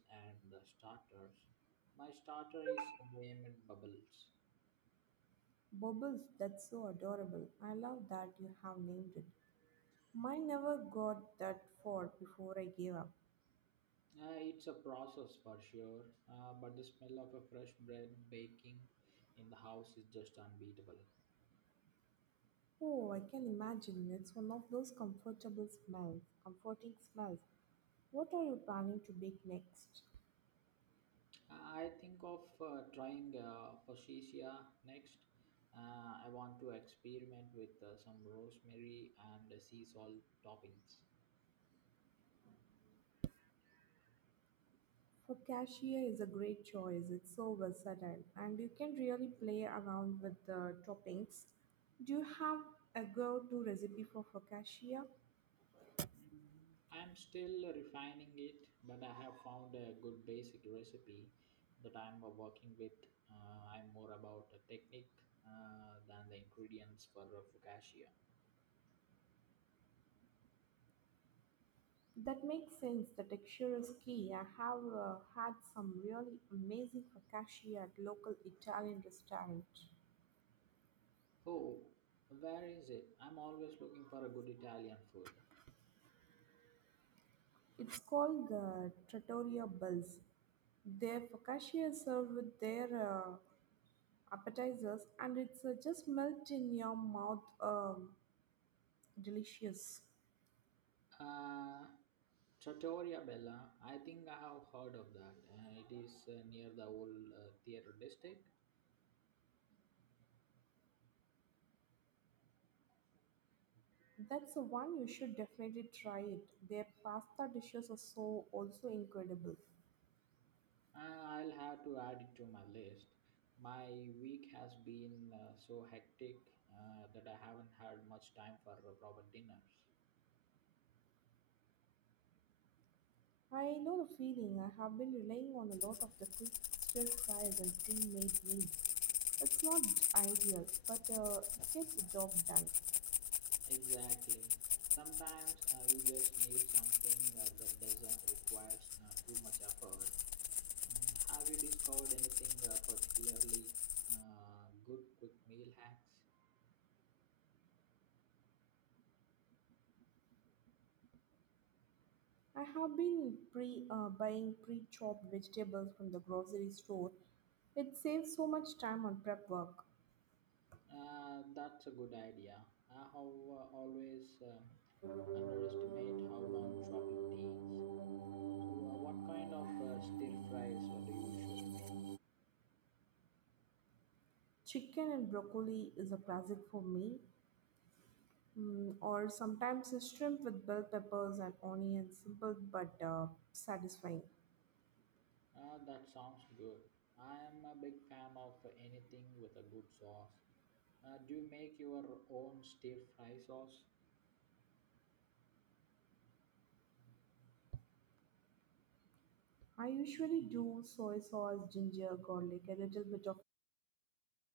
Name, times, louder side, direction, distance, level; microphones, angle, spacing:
voice 1, 0.0-1.5 1.9-4.3 9.4-10.1 14.1-21.2 31.3-35.2 35.7-41.0 42.0-43.2 43.8-44.1 44.7-44.8 56.1-65.1 65.4-68.1 81.4-82.0 82.3-85.5 86.1-87.0 101.1-102.0 102.6-108.5 113.9-114.5 120.9-123.2 123.6-129.8 137.0-137.2 143.6-144.6 144.9-150.2 150.8-153.8 154.1-156.2 170.9-174.8 175.3-177.8 178.7-182.0 195.5-196.9 197.1-200.4 201.0-203.9, right 12 dB, 40° right, 3.4 m, -54 dB
voice 2, 2.7-3.0 5.7-9.3 10.1-13.1 22.8-27.4 28.1-29.7 45.3-51.4 52.0-54.2 54.5-55.2 55.8-56.1 72.2-79.9 87.8-90.2 90.8-93.4 94.3-98.1 99.2-100.0 114.2-119.6 133.5-136.1 136.4-136.5 136.9-138.7 139.4-142.7 162.5-167.2 167.8-169.8 184.7-187.3 188.6-194.3 209.8-213.4, right 10 dB, 70° right, 0.6 m, -44 dB
sound 1, 135.7-154.2, left 10 dB, 50° left, 0.8 m, -39 dB
sound 2, 175.0-182.2, right 12 dB, 15° right, 0.7 m, -45 dB
hypercardioid pair, 165°, 40 cm